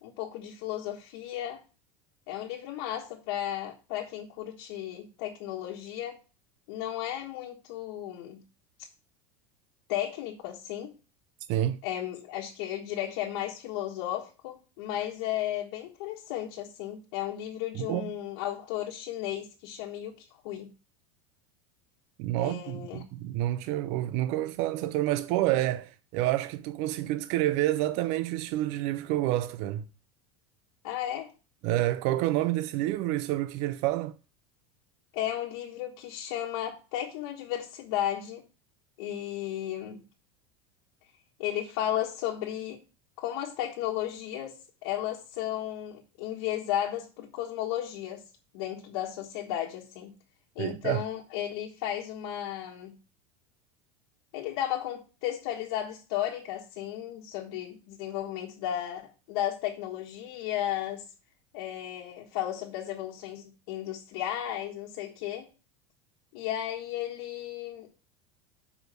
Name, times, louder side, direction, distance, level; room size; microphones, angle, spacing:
voice 1, 0.0-1.6 2.3-6.2 6.7-8.4 8.8-8.9 9.9-10.9 11.8-20.7 22.4-23.0 30.8-31.3 35.1-38.4 39.0-40.0 41.4-42.8 43.2-48.2 48.5-50.1 50.5-53.0 54.3-61.1 61.5-65.5 66.3-67.9, left 12 dB, 65° left, 1.4 m, -34 dB
voice 2, 11.5-11.8 17.7-18.1 22.2-29.8 31.6-34.2 50.6-51.0, right 14 dB, 50° right, 0.4 m, -28 dB
6.7 x 4.9 x 6.3 m
supercardioid pair, 140°, 14 cm